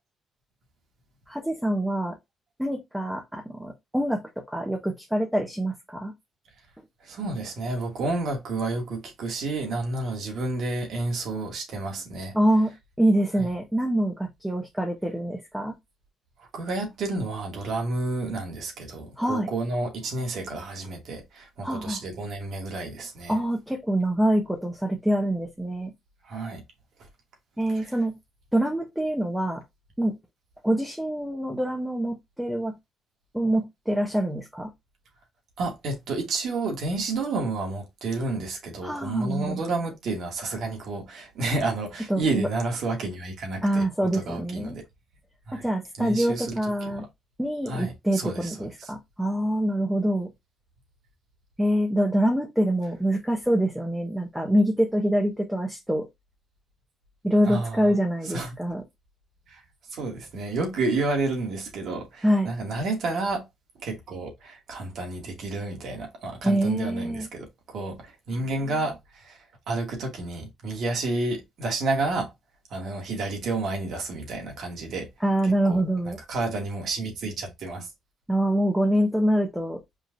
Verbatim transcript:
ハゼさんは何か、あの、音楽とかよく聞かれたりしますか？そうですね。僕音楽はよく聞くし、なんなら自分で演奏してますね。ああ、いいですはい。ね。何の楽器を弾かれてるんですか？僕がやってるのはドラムなんですけど、高はい。校のいちねん生から始めて、もう今年はでごねんめぐらいですあ、ね。ああ、結構長いことをされてあるんですね。はい。えーそのドラムっていうのは、もうご自身のドラムを持ってるわ、持ってらっしゃるんですか？あ、えっと、一応電子ドラムは持ってるんですけど、本はあ、物のもドラムっていうのはさすがにこう、ね、あの、う、ちょっと、ば家で鳴らすわけにはいかなくああ、て、音そうですよね。が大きいので。あ、はい。じゃあ、スタ練ジオと習するときかは、に行っはい、てってことそうです、そうです。ですか？ああ、なるほど。えー、ド、ドラムってでも難しそうですよね。なんか右手と左手と足といろいろ使うじああ、ゃないそう。ですか。そうですね。よく言われるんですけど、はい。なんか慣れたら結構簡単にできるみたいな、まあえ簡単ではないんですけー、ど、こう人間が歩くときに右足出しながら、あの左手を前に出すみたいな感じで、ああ、なるほ結構なんど。か体にも染みついちゃってます。ああ、もうごねんとなると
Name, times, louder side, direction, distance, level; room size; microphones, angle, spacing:
voice 1, 1.3-2.2 2.6-4.2 4.5-6.1 12.3-12.7 13.0-15.7 19.2-19.5 21.6-22.0 23.3-25.9 27.6-28.1 28.5-29.6 30.0-30.1 30.6-32.7 33.3-34.7 38.8-39.6 42.1-42.5 43.6-44.7 45.5-47.0 47.4-50.3 51.6-56.0 57.2-58.8 62.2-62.5 66.4-67.3 75.2-76.2 78.3-79.8, right 1 dB, 5° right, 1.4 m, -25 dB
voice 2, 7.0-12.4 13.4-13.5 16.4-23.4 26.2-26.6 27.8-27.9 35.6-43.9 44.1-44.8 45.5-45.7 46.0-47.1 47.7-48.9 57.4-58.0 58.2-58.6 59.5-59.6 59.9-63.5 63.8-69.4 69.7-72.3 72.7-75.1 75.4-77.9, right 3 dB, 70° right, 2.3 m, -30 dB
4.9 x 3.8 x 2.6 m
cardioid pair, 90°, 0 cm